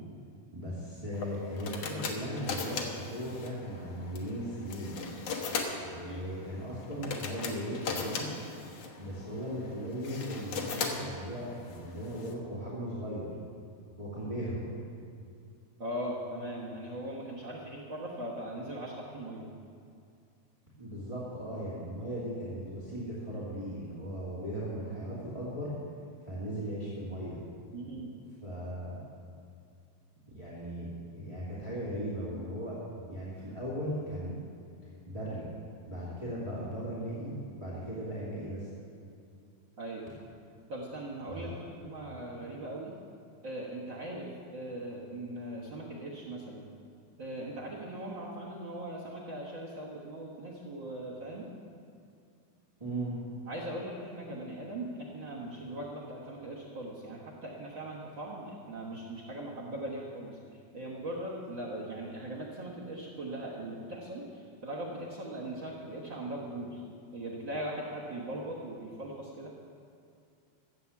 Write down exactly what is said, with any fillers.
بس اه تمام، يعني هو ما كانش عارف يعيش بره فبقى نزل عاش تحت الميه. بالظبط اه، يعني المية دي كانت وسيلة هرب ليه، اللي هو هو بيهرب من الحيوانات الأكبر فنزل يعيش في المية. م-م. ف يعني يعني كانت حاجة غريبة، وهو يعني في الأول كان بري، بعد كده بقى بر مائي، بعد كده بقى مائي بس. ايوه. طب استنى هقول لك معلومه غريبه قوي. آه، انت عارف آه، ان سمك القرش مثلا، آه، انت عارف ان هو معروف عنه ان هو سمكه شرسه وبتموت ناس وفاهم. امم. عايز اقول لك احنا كبني ادم احنا مش الوجبه بتاعت سمك القرش خالص، يعني حتى احنا فعلا كطعم احنا مش مش حاجه محببه لينا خالص. هي مجرد لا يعني هجمات سمك القرش كلها اللي بتحصل في الاغلب بتحصل لان سمكه القرش عندها جروح. هي بتلاقي واحد قاعد بيبلبط وبيفلفص كده.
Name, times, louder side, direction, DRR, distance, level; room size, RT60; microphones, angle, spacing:
voice 1, 0.5-5.0 5.9-8.3 9.0-13.3 14.0-14.6 20.8-25.7 26.3-27.4 28.4-29.0 30.3-30.9 31.1-32.8 33.1-34.3 35.0-35.5 35.9-38.7 41.3-41.5 52.8-53.1, equal, 15° right, -9 dB, 1.6 m, -37 dB
sound 1, 1.1-12.3, left 4 dB, 65° left, 1.6 m, -39 dB
voice 2, 15.8-19.5 27.7-28.1 39.8-40.1 40.7-42.9 43.4-46.7 47.2-51.5 53.5-66.8 67.1-69.5, right 1 dB, 60° right, -3 dB, 1.2 m, -40 dB
13.5 x 8.1 x 7.1 m, 2.4 s
omnidirectional pair, 4.4 m